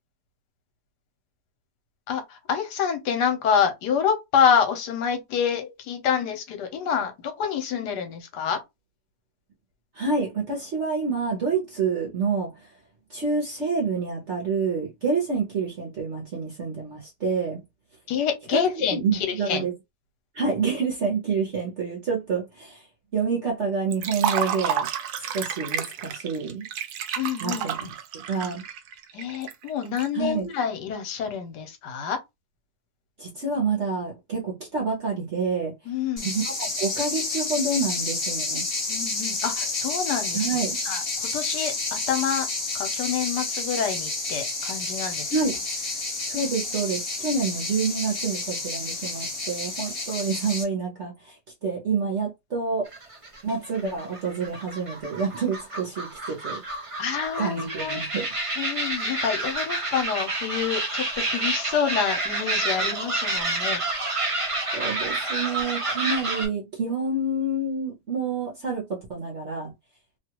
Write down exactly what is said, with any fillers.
あ、あやさんってなんかヨーロッパお住まいって聞いたんですけど、今どこに住んでるんですか？はい、私は今、ドイツの中西部にあたるゲルセンキルヘンという町に住んでまして、ゲ、比較ゲーセン、的キルヘン。田舎です。はい、ゲルセンキルヘンというちょっと読み方が日本語では少し難しいうんうん。町なんですが、えーもう何年ぐはい、らいいらっしゃるんですか？実はまだ結構来たばかりで、うん。まだごかげつほどなんですね。うんうん。あ、そうなんですね。はい、あ、今年頭か去年末ぐらいにって感じなんですね。はい、そうです、そうです。去年のじゅうにがつにこちらに来まして、本当に寒い中来て、今やっと夏が訪れ始めて、やっと美しい季節をあ感じています。あ、うん、なんかヨーロッパの冬、ちょっと厳しそうなイメージありますもんね。そうですね、かなり気温もさることながら、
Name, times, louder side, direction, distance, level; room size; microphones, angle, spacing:
voice 1, 2.1-8.6 18.1-19.7 27.2-27.9 29.1-32.2 35.8-36.3 38.9-40.5 40.9-42.5 42.7-45.3 57.0-58.1 58.6-63.8, left 7 dB, 75° left, 1.3 m, -27 dB
voice 2, 9.9-12.7 13.1-17.6 18.5-19.7 20.3-22.9 23.1-24.9 25.3-26.7 27.4-27.8 28.3-28.6 30.1-30.5 33.2-35.7 36.2-38.7 40.3-40.8 45.3-45.6 46.2-52.9 53.4-56.6 57.4-58.3 64.7-69.7, right 4 dB, 50° right, 1.0 m, -28 dB
Liquid, 23.9-30.0, right 8 dB, 70° right, 1.0 m, -30 dB
sound 1, 36.2-50.6, left 3 dB, 40° left, 1.0 m, -30 dB
sound 2, 52.9-66.5, right 2 dB, 35° right, 0.5 m, -29 dB
2.9 x 2.3 x 2.8 m
omnidirectional pair, 1.8 m